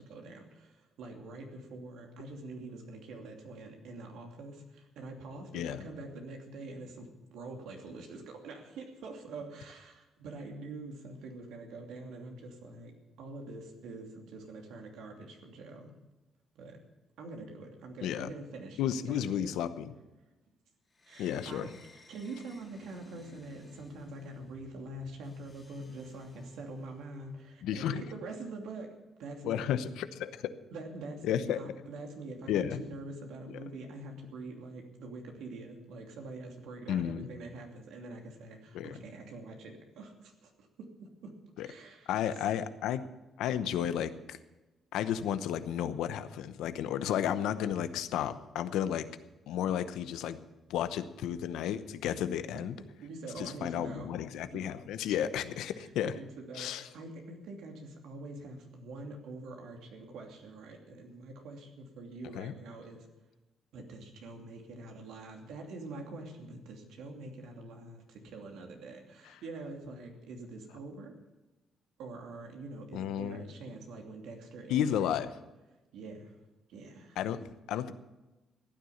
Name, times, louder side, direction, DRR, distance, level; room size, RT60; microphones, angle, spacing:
voice 1, 0.0-12.9 13.2-15.9 16.6-16.8 17.2-18.8 19.1-19.5 21.1-28.9 29.2-29.7 30.7-41.3 41.6-42.1 53.0-54.1 54.5-54.6 55.7-63.1 63.7-71.1 72.0-75.1 75.9-76.4 76.7-77.2, right 2 dB, 85° right, 2 dB, 2.7 m, -45 dB
voice 2, 5.5-5.8 18.0-18.3 18.8-19.9 21.2-21.7 27.6-28.0 29.4-30.5 31.2-31.6 32.5-32.8 36.9-37.3 38.7-39.0 41.6-41.7 42.1-43.0 43.4-44.4 44.9-49.1 49.5-50.4 50.7-52.8 53.4-56.1 56.5-56.9 62.3-62.5 72.9-73.4 74.7-75.3 77.2-77.9, left 10 dB, 90° left, 12 dB, 0.8 m, -32 dB
sound 1, 20.9-27.6, left 2 dB, 25° left, 2.2 m, -51 dB
15.5 x 9.6 x 7.1 m, 1.1 s
cardioid pair, 90°, 0 cm